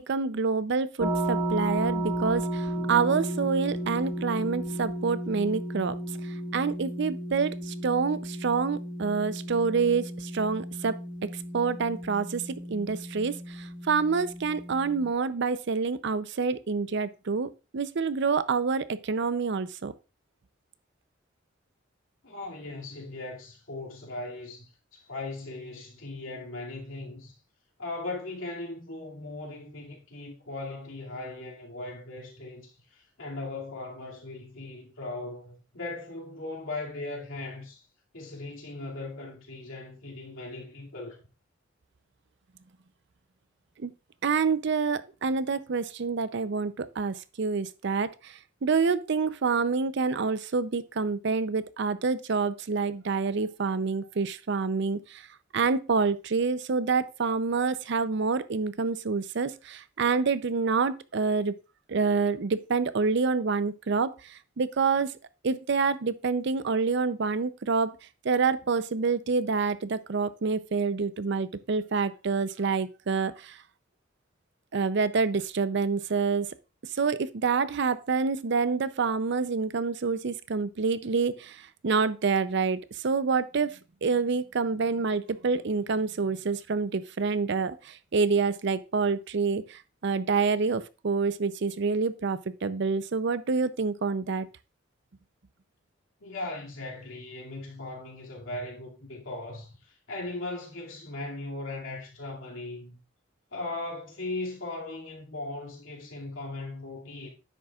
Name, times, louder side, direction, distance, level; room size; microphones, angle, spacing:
voice 1, 0.0-6.0 6.2-11.0 11.3-19.9 43.8-43.9 44.2-55.3 55.5-61.5 61.9-65.1 65.4-68.0 68.2-73.6 74.7-76.5 77.0-94.5, right 4 dB, 60° right, 0.5 m, -27 dB
sound 1, 1.0-15.1, right 1 dB, 20° right, 1.8 m, -34 dB
voice 2, 22.2-27.3 27.8-37.8 38.1-41.2 96.2-103.0 103.5-107.3, left 2 dB, 85° left, 2.5 m, -38 dB
9.9 x 7.6 x 2.4 m
head